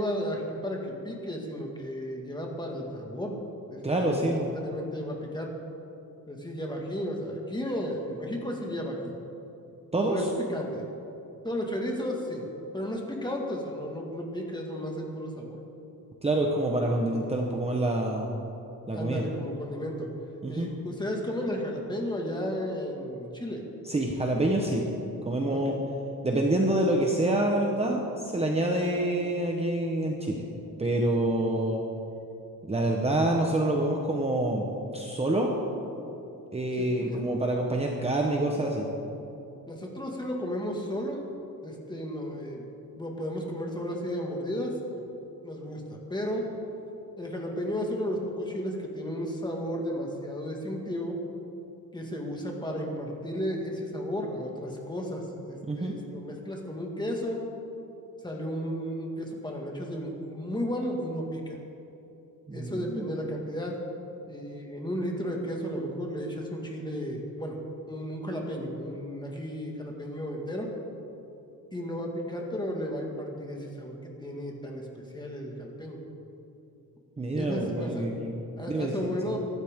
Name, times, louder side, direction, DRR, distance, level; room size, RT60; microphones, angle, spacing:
voice 1, 0.0-3.4 3.7-5.5 6.3-9.1 9.9-10.8 11.4-12.5 12.7-15.6 18.9-20.1 20.5-23.6 25.5-25.7 36.8-37.2 39.7-41.3 41.6-42.6 43.0-44.8 45.4-46.5 47.2-51.2 51.9-57.4 58.2-61.6 62.5-63.8 64.3-67.6 67.9-70.7 71.7-76.0 77.4-78.1 78.6-79.4, equal, 10° left, 0 dB, 1.9 m, -34 dB
voice 2, 3.8-4.5 9.9-10.3 16.2-18.3 18.9-19.2 20.4-20.7 23.8-24.8 25.2-25.7 26.2-30.4 30.8-31.8 32.7-34.7 34.9-35.5 36.5-38.9 55.7-55.9 62.5-63.1 77.2-78.4 78.7-79.1, right 1 dB, 15° right, 0 dB, 1.1 m, -27 dB
24.0 x 12.5 x 3.7 m, 2.9 s
wide cardioid pair, 170°, 36 cm